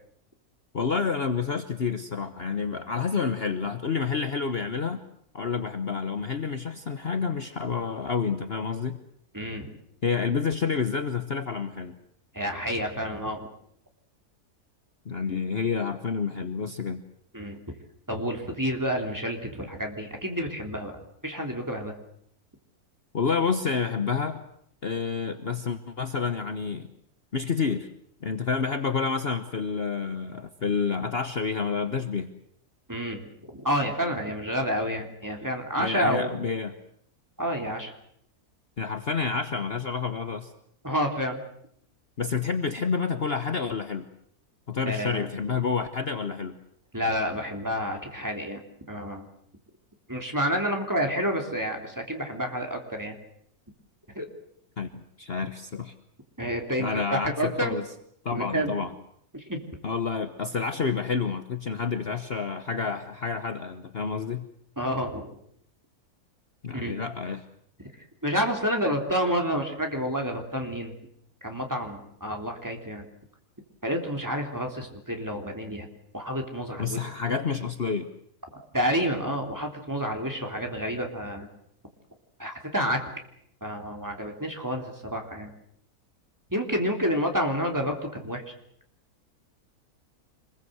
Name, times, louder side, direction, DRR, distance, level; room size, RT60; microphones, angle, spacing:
voice 1, 0.7-5.0 5.3-9.0 10.0-12.0 15.0-17.0 23.1-24.4 24.8-26.9 27.3-27.9 28.2-32.3 35.8-36.7 38.8-40.5 42.2-44.1 44.7-46.6 54.8-55.9 56.8-57.8 58.2-58.9 59.8-64.5 66.6-67.4 76.8-78.1, left 5 dB, 45° left, 9 dB, 1.3 m, -29 dB
voice 2, 9.3-9.7 12.3-13.5 17.3-17.6 18.1-20.9 21.2-21.9 32.9-36.4 37.4-37.9 40.8-41.4 44.9-45.3 46.9-48.6 48.9-49.3 50.1-53.2 54.2-54.3 56.4-57.7 58.3-58.7 59.3-59.6 64.8-65.3 66.7-67.0 68.2-71.0 71.4-73.1 73.8-75.9 76.1-77.0 78.7-81.5 82.4-83.0 83.6-85.5 86.5-88.4, equal, 10° right, 3 dB, 3.3 m, -29 dB
26.0 x 21.0 x 8.0 m, 0.69 s
omnidirectional pair, 1.6 m